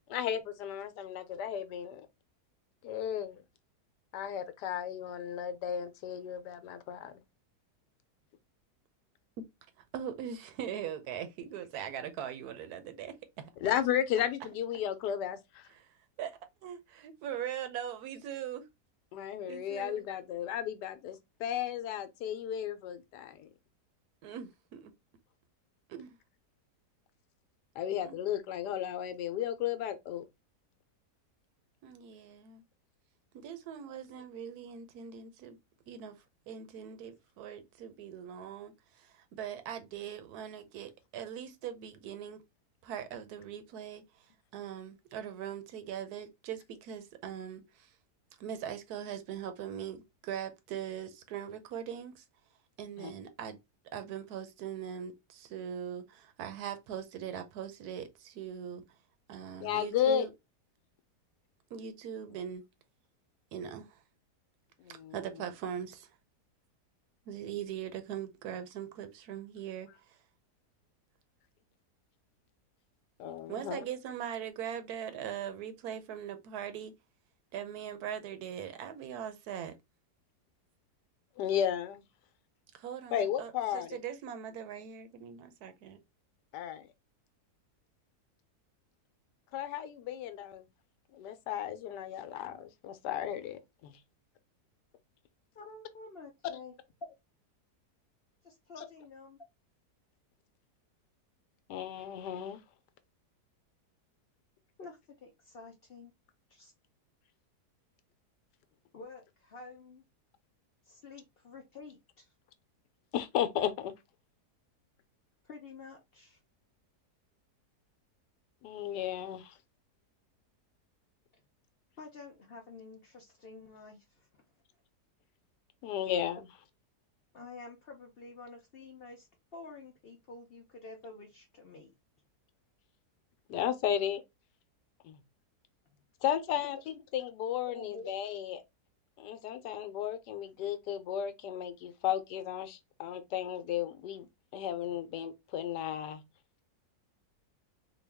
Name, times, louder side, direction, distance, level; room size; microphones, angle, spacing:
voice 1, 0.1-2.1 2.8-3.4 4.1-7.1 13.6-15.7 19.1-23.5 27.8-30.2 53.0-53.1 59.6-60.3 64.8-65.1 73.2-73.8 81.4-82.0 83.1-84.0 86.5-86.9 89.5-90.7 91.1-93.9 101.7-102.6 113.1-113.9 118.6-119.5 125.8-126.4 133.5-134.2 135.0-135.2 136.2-138.6 139.2-144.2 144.5-146.2, left 10 dB, 85° left, 1.2 m, -34 dB
voice 2, 9.9-13.5 14.4-14.5 15.7-16.3 16.6-18.6 19.4-20.0 24.2-24.9 25.9-26.2 28.0-28.2 31.8-32.6 33.3-35.6 35.9-36.2 36.5-42.4 42.8-47.9 48.4-52.2 52.8-53.6 53.9-58.8 59.3-60.3 61.7-62.6 63.5-64.0 64.9-66.1 67.3-70.2 73.5-76.9 77.5-79.7 82.7-86.0, right 9 dB, 75° right, 1.2 m, -41 dB
voice 3, 95.5-96.7 98.4-99.4 104.8-106.1 106.5-106.7 108.9-110.0 110.8-112.3 115.4-116.4 122.0-124.4 127.3-129.3 129.5-131.9 136.6-136.7 137.7-138.1, left 3 dB, 70° left, 0.5 m, -49 dB
3.8 x 2.3 x 3.3 m
omnidirectional pair, 1.8 m